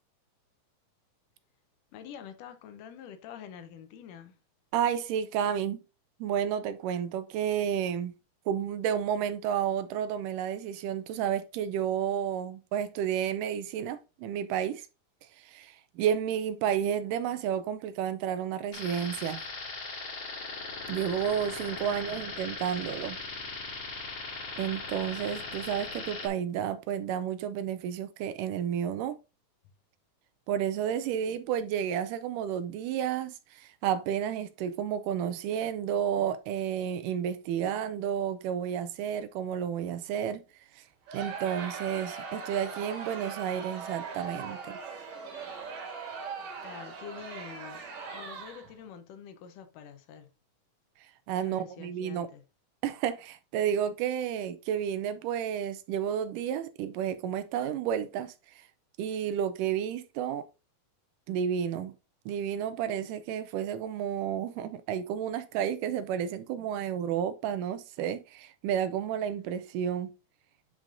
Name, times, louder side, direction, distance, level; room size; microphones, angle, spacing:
voice 1, 1.9-4.4 21.8-22.2 46.6-47.9 48.1-50.3 51.4-52.4, left 8 dB, 75° left, 2.2 m, -46 dB
voice 2, 4.7-5.8 6.2-8.1 8.5-14.9 15.3-19.4 20.9-23.2 24.6-29.2 30.5-40.9 41.1-44.8 51.0-52.3 52.8-58.7 59.0-60.5 61.3-61.9 62.3-70.1, right 9 dB, 80° right, 2.0 m, -31 dB
sound 1, 18.7-26.3, left 3 dB, 40° left, 2.1 m, -39 dB
Crowd, 41.1-48.8, right 5 dB, 60° right, 2.6 m, -40 dB
10.5 x 4.8 x 2.6 m
omnidirectional pair, 3.9 m